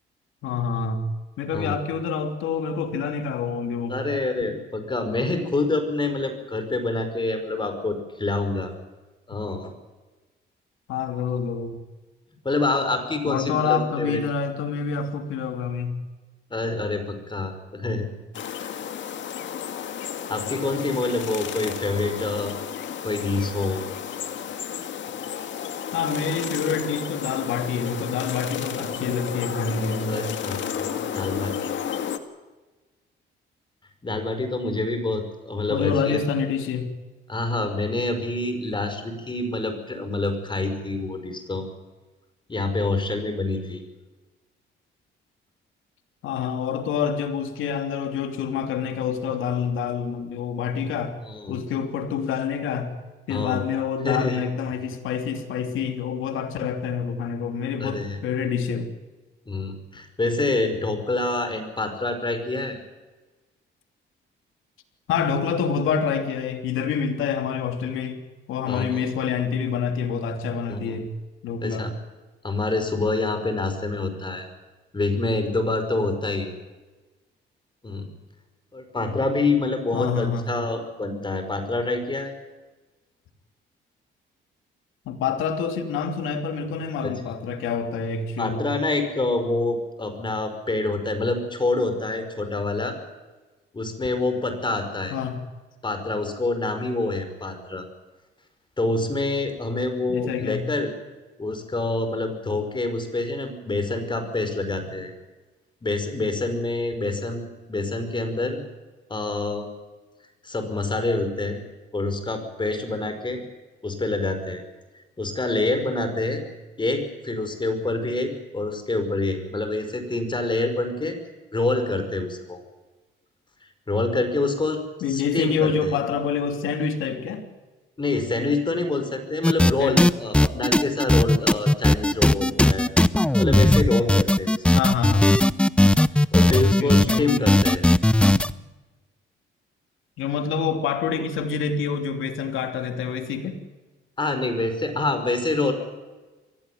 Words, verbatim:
हाँ हाँ, मैं कभी हाँ। आपके उधर आऊँ तो मेरे को खिलाने का होंगे वो। अरे अरे, पक्का मैं खुद अपने मतलब घर पे बना के मतलब आपको खिलाऊंगा। हाँ। हाँ जरूर जरूर। मतलब आ, आपकी कौन और सी तो और मतलब आप कभी फेवरेट? इधर आए तो मैं भी आपको खिलाऊंगा मैं। अरे अरे, पक्का। आपकी कौन सी मतलब वो कोई फेवरेट कोई डिश हो? हाँ मेरी फेवरेट डिश तो दाल बाटी है, मेरे को दाल बाटी बहुत अच्छी लगती है खाने में। अच्छा, दाल बाटी। दाल बाटी तो मुझे भी बहुत वो मतलब जो अच्छी लगती राजस्थानी डिश है। है। हाँ हाँ, मैंने अभी लास्ट वीक ही मतलब मतलब खाई थी वो डिश तो, यहाँ पे हॉस्टल में बनी थी। हाँ हाँ, और तो और जब उसके अंदर वो जो चूरमा करने का उसका दाल दाल वो बाटी का, हम्म, उसके ऊपर तुप डालने का, फिर बाद में वो हाँ। दाल एकदम ऐसी स्पाइसी स्पाइसी, वो बहुत अच्छा लगता है मेरे को खाने को, मेरी बहुत अरे। फेवरेट डिश है। हम्म, वैसे ढोकला एंड पात्रा ट्राई किया है? हाँ ढोकला तो बहुत बार ट्राई किया है, इधर भी मिलता है हमारे हॉस्टल में। वो हाँ हमारी हाँ। मेस वाली आंटी भी बनाती है, बहुत अच्छा बनाती है हम्म, ढोकला। अच्छा। हमारे सुबह यहाँ पे नाश्ते में होता है, वीक में एक दो बार तो होता ही है। हम्म, और पात्रा भी मतलब हाँ बहुत हाँ अच्छा हाँ। बनता है। पात्रा ट्राई किया है? हाँ, पात्रा तो सिर्फ नाम सुना है, पर मेरे को नहीं मालूम अच्छा। पात्रा क्या होता है एक्चुअली में। पात्रा ना एक अ, वो अपना पेड़ होता है, मतलब छोड़ होता है छोटा वाला, उसमें वो पत्ता आता है। हाँ। पात्रा, उसको नाम ही वो है पात्रा। तो उसमें हमें वो ऐसा है क्या? लेकर उसका मतलब धो के उस पे जो है ना बेसन का पेस्ट लगाते हैं। बेस, बेसन में बेसन बेसन के अंदर आ, सब मसाले होते हैं, और उसका पेस्ट बना के उस पे लगाते हैं। उसका लेयर बनाते हैं, एक फिर उसके ऊपर भी एक और उसके ऊपर भी एक, मतलब ऐसे तीन चार लेयर बन के रोल करते हैं उसको। रोल करके उसको भी जैसे स्टीम कि वो जो करते हैं। पात्रा बोले वो सैंडविच टाइप क्या? नहीं, सैंडविच तो नहीं बोल सकते, मतलब रोल, सैंडविच। अपना जैसा रोल, चाइनीज रोल होता है, मतलब ऐसे रोल करते हैं हाँ उसको, हाँ हाँ। और फिर ओके उसको स्टीम ओके। करते हैं। जो मतलब वो पाटोड़े की सब्जी रहती है, वो जो बेसन का आटा रहता है वैसी के? हाँ नहीं, वैसे हाँ वैसे रोल,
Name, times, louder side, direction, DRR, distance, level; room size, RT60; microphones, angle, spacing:
voice 1, 0.4-1.1 1.4-4.0 10.9-11.8 13.2-16.0 25.9-30.2 35.7-36.9 46.2-51.2 51.5-52.9 53.3-58.9 65.1-68.2 68.5-71.1 71.4-71.9 79.9-80.5 85.0-88.7 95.1-95.5 100.1-100.7 125.0-127.4 129.8-130.0 134.7-135.3 136.5-137.5 138.3-138.5 140.2-143.6, left 6 dB, 85° left, 5 dB, 3.1 m, -27 dB
voice 2, 3.9-8.7 9.3-9.7 12.4-14.2 16.5-18.1 18.6-18.8 20.3-22.5 23.0-23.8 30.1-31.5 34.0-36.2 37.3-41.7 42.5-43.8 51.3-51.6 53.3-53.7 54.0-54.4 54.8-55.0 57.8-58.2 59.5-62.8 68.7-69.1 70.7-71.0 71.6-71.9 72.4-74.5 74.9-76.5 77.8-78.1 78.7-82.3 87.0-87.1 88.4-93.0 93.7-95.1 95.8-97.8 98.8-100.9 101.4-105.1 105.8-108.6 109.1-109.7 110.4-111.6 111.9-113.4 113.8-114.6 115.2-116.4 116.8-121.2 121.5-122.6 123.9-124.8 125.1-125.9 128.0-132.9 133.4-134.5 136.3-137.9 144.2-145.7, left 2 dB, 25° left, 7 dB, 5.2 m, -26 dB
sound 1, 18.3-32.2, left 9 dB, 70° left, 2.0 m, -32 dB
sound 2, 129.4-129.7 130.0-138.5, left 1 dB, 5° left, 0.7 m, -17 dB
23.5 x 16.5 x 9.4 m, 1.2 s
cardioid pair, 90°, 20 cm